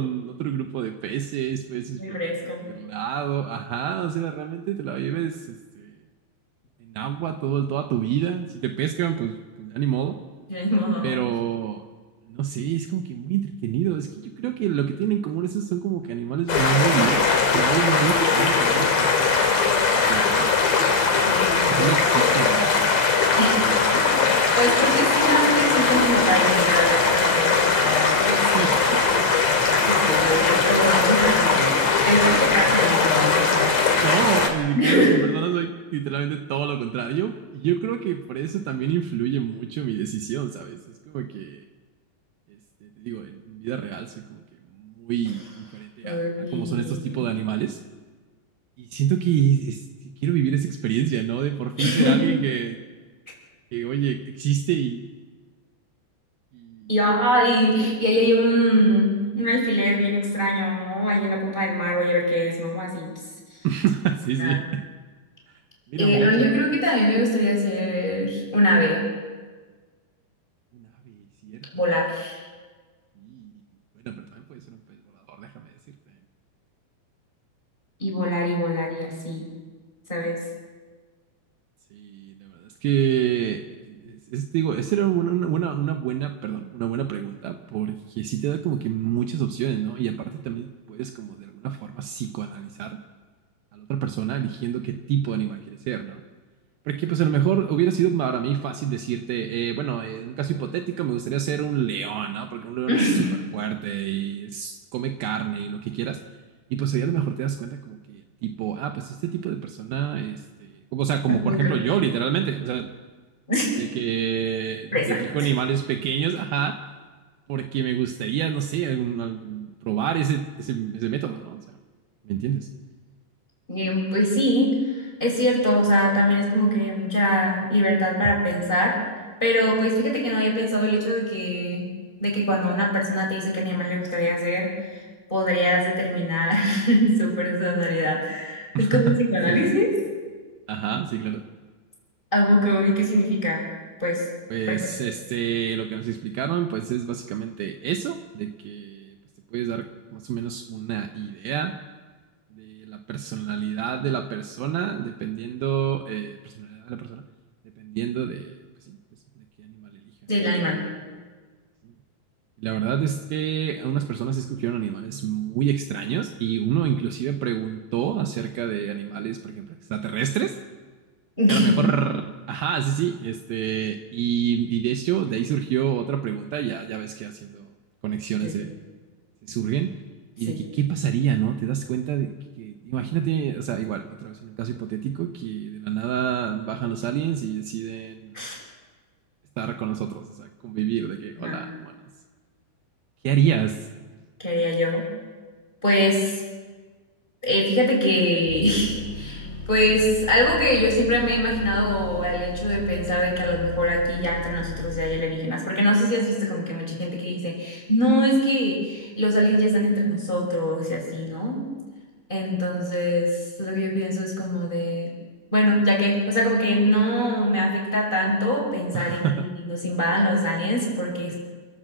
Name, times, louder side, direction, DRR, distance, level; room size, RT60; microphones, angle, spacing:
voice 1, 0.0-2.3 2.7-5.9 6.8-10.2 11.0-11.8 12.3-19.5 19.9-20.5 21.7-22.9 28.3-29.0 30.5-30.6 33.9-40.8 41.1-41.6 42.5-44.4 44.8-46.2 46.5-47.8 48.8-49.9 50.2-52.8 53.7-55.1 56.5-56.9 63.6-64.8 65.9-66.6 70.7-71.7 73.2-73.5 74.0-75.0 75.3-75.7 81.9-83.6 83.9-93.0 93.7-96.2 96.9-103.3 103.5-106.2 106.7-112.9 113.8-116.8 117.5-121.6 122.3-122.7 128.3-128.4 138.7-139.2 139.5-139.7 140.7-141.4 144.5-149.2 149.5-151.8 152.5-157.2 157.8-158.5 158.9-159.0 159.6-160.0 162.6-170.6 171.5-177.7 178.0-178.7 179.5-180.0 180.4-188.4 189.6-191.9 193.2-193.8 218.9-219.5, right 10 dB, 75° right, 6 dB, 2.5 m, -27 dB
voice 2, 1.9-2.6 10.5-11.2 21.3-21.9 23.3-23.6 23.9-28.4 28.7-28.8 29.9-33.8 34.7-35.2 46.0-47.3 51.8-52.2 56.9-63.1 64.4-64.6 66.0-69.1 71.7-72.5 78.0-79.5 80.1-80.4 102.9-103.3 111.3-111.8 113.5-113.7 114.9-115.5 123.7-129.0 129.4-131.9 132.2-134.7 135.3-139.9 142.3-143.6 144.0-144.2 144.7-144.9 160.3-160.8 171.4-171.8 178.4-178.5 180.5-180.6 188.3-188.6 191.4-191.6 194.4-195.0 195.8-196.4 197.4-211.6 212.3-215.1 215.5-221.4, equal, 10° left, -1 dB, 5.3 m, -22 dB
sound 1, 16.5-34.5, left 5 dB, 45° left, 3.4 m, -20 dB
sound 2, 198.5-205.2, left 4 dB, 65° left, 1.1 m, -35 dB
28.5 x 13.0 x 7.7 m, 1.4 s
omnidirectional pair, 4.6 m